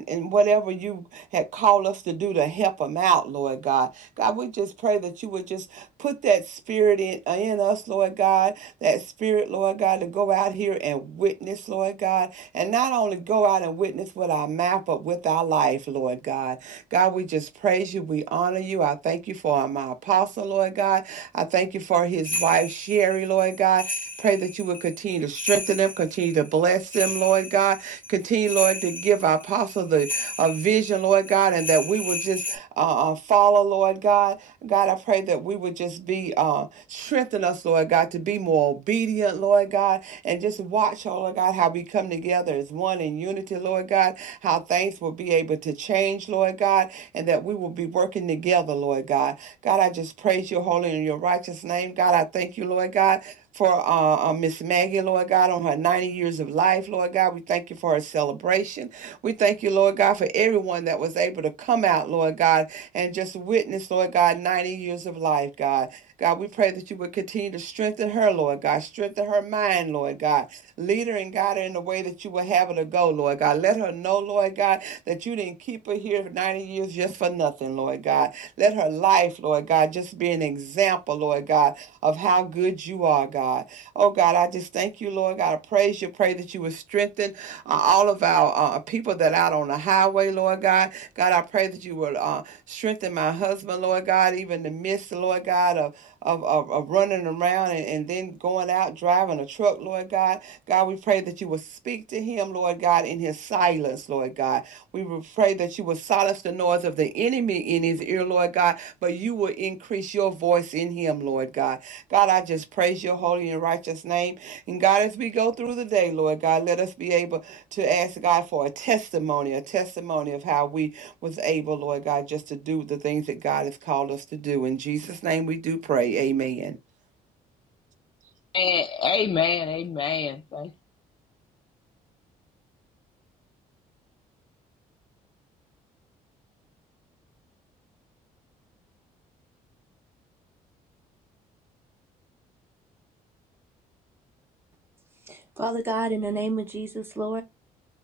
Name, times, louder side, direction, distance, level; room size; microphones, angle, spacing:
voice 1, 0.0-126.8, right 8 dB, 55° right, 0.5 m, -24 dB
sound 1, 22.2-32.6, left 2 dB, 15° left, 0.8 m, -33 dB
voice 2, 128.5-130.7, left 6 dB, 35° left, 0.4 m, -25 dB
voice 3, 145.3-147.4, right 2 dB, 15° right, 0.7 m, -29 dB
3.2 x 2.2 x 3.4 m
cardioid pair, 140°, 15 cm